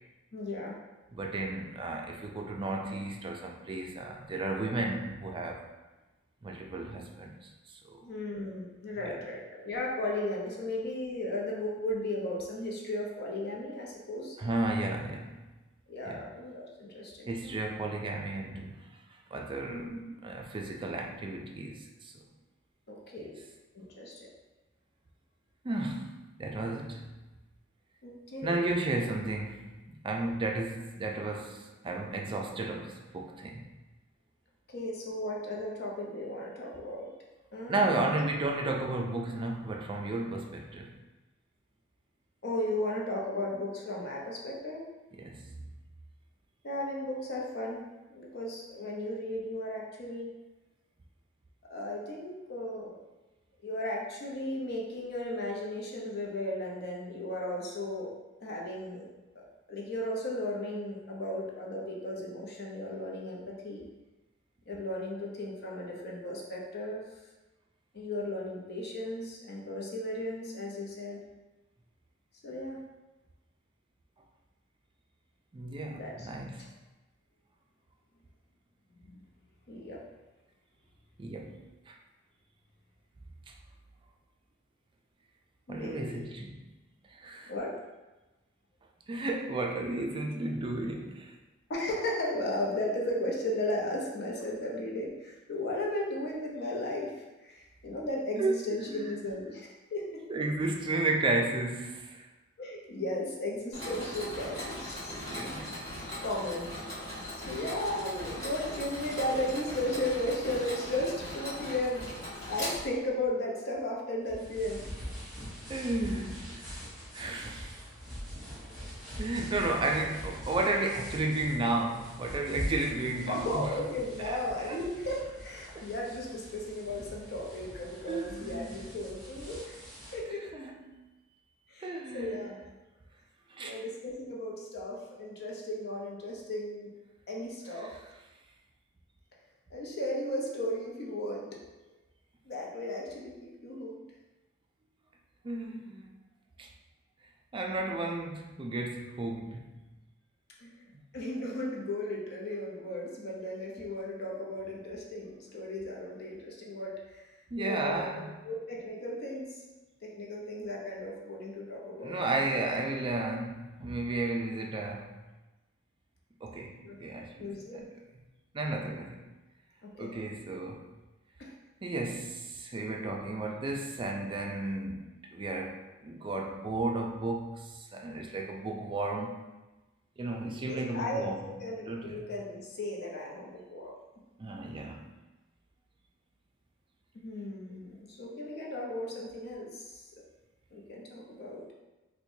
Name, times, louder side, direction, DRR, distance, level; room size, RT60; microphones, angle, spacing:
voice 1, 0.3-0.8 8.0-14.4 15.9-17.5 19.7-20.1 22.9-23.4 23.7-24.3 28.0-28.7 34.7-37.1 37.5-38.1 42.4-44.8 46.6-50.3 51.7-53.0 53.6-58.1 58.4-59.4 59.7-63.8 64.7-67.1 67.9-71.2 72.4-72.8 75.9-76.3 76.6-76.7 79.0-79.2 79.7-80.0 85.7-86.3 87.5-87.8 91.7-97.1 97.4-100.2 102.6-105.7 106.2-106.7 107.4-112.1 112.5-114.8 123.3-129.8 130.1-130.4 131.7-131.9 132.1-132.5 133.6-136.9 137.3-138.0 139.7-141.5 142.4-144.0 150.6-150.8 151.1-157.2 157.6-159.6 160.0-162.1 162.5-162.6 166.8-167.0 167.4-167.9 169.8-170.1 171.4-171.5 180.6-183.9 187.1-190.2 190.7-191.7, left 1 dB, 55° left, -2 dB, 0.7 m, -35 dB
voice 2, 1.1-5.6 6.4-8.1 9.0-9.2 14.4-15.4 16.1-16.3 17.3-18.9 19.3-22.2 25.6-27.3 28.4-33.7 37.7-41.0 45.2-45.6 75.5-76.7 81.2-82.0 85.7-86.6 87.1-87.5 89.1-91.3 98.4-99.1 100.3-102.3 105.2-105.7 115.7-116.8 117.1-117.8 119.2-123.7 124.2-124.8 125.7-125.9 128.1-128.8 130.5-131.0 131.8-132.6 133.5-133.8 145.4-146.1 146.6-146.7 147.5-149.9 157.5-158.4 162.0-165.3 166.4-167.6 168.5-169.3 170.0-170.9 171.8-179.4 180.2-181.5 181.9-182.2 184.4-185.1, right 2 dB, 25° right, 2 dB, 0.3 m, -33 dB
Mechanisms, 103.7-113.3, left 1 dB, 35° left, 1.3 m, -40 dB
sound 1, 114.3-130.2, equal, ahead, 1.3 m, -43 dB
4.4 x 2.2 x 2.6 m, 1.1 s
head